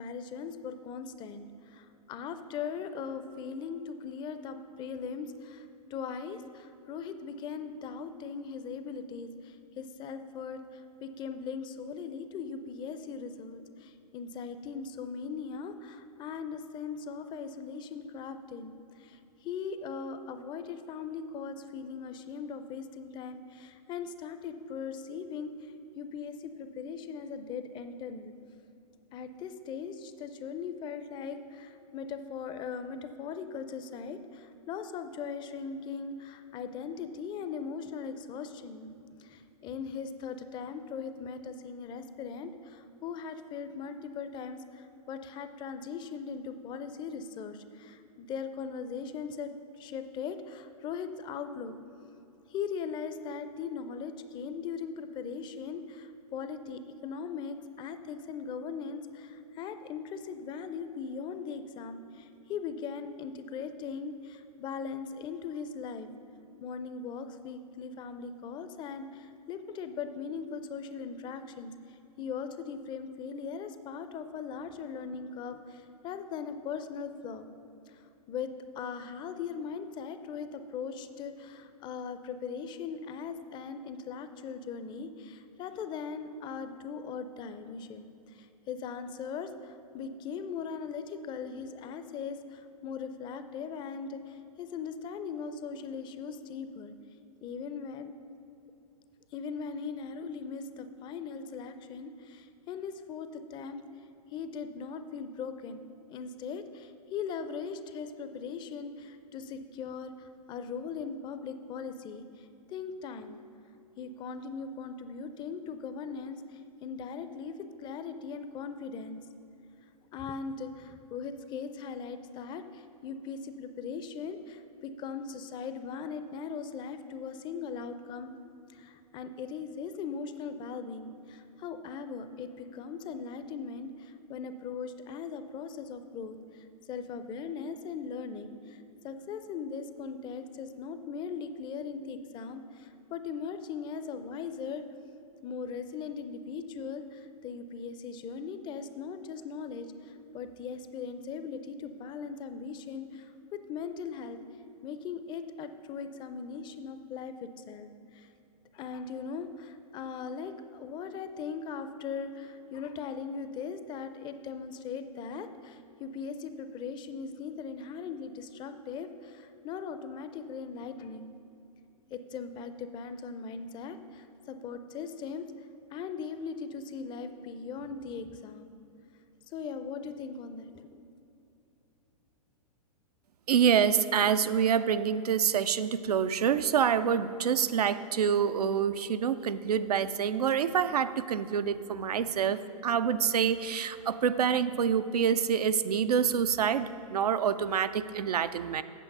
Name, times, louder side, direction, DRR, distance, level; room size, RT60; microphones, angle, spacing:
voice 1, 0.0-5.7 5.9-28.3 29.1-38.9 39.2-49.5 49.8-51.7 52.5-66.1 66.6-77.5 78.3-96.9 97.4-98.1 99.3-103.8 104.3-105.8 106.1-113.4 114.0-119.2 120.1-128.3 128.7-144.8 145.4-154.4 154.8-158.3 158.7-171.3 172.1-175.5 175.9-178.7 179.5-180.9, left 5 dB, 25° left, 10 dB, 0.5 m, -39 dB
voice 2, 183.5-198.8, right 7 dB, 85° right, 12 dB, 0.4 m, -27 dB
8.2 x 7.1 x 5.4 m, 2.9 s
hypercardioid pair, 120°, 19 cm